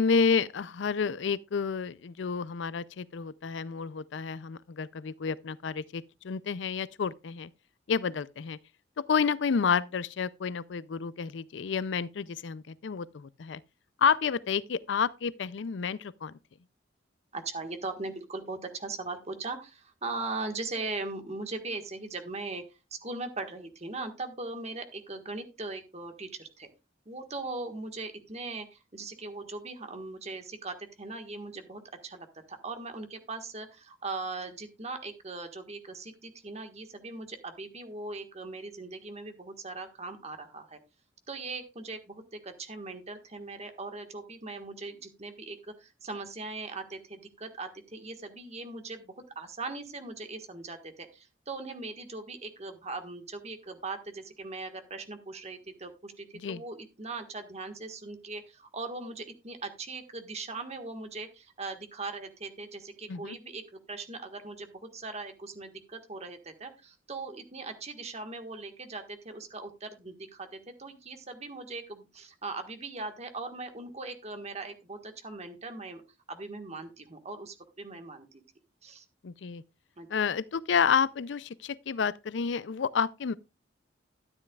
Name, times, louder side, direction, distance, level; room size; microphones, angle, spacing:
voice 1, 0.0-7.5 7.9-8.6 9.0-13.6 14.0-16.3 56.4-56.6 63.1-63.4 79.2-79.6 80.1-83.3, left 6 dB, 70° left, 0.5 m, -30 dB
voice 2, 17.3-22.6 22.9-26.7 27.0-40.8 41.3-63.6 63.9-76.0 76.3-78.4 78.8-79.0 80.0-80.1, right 3 dB, 35° right, 1.5 m, -40 dB
12.5 x 9.9 x 2.4 m
head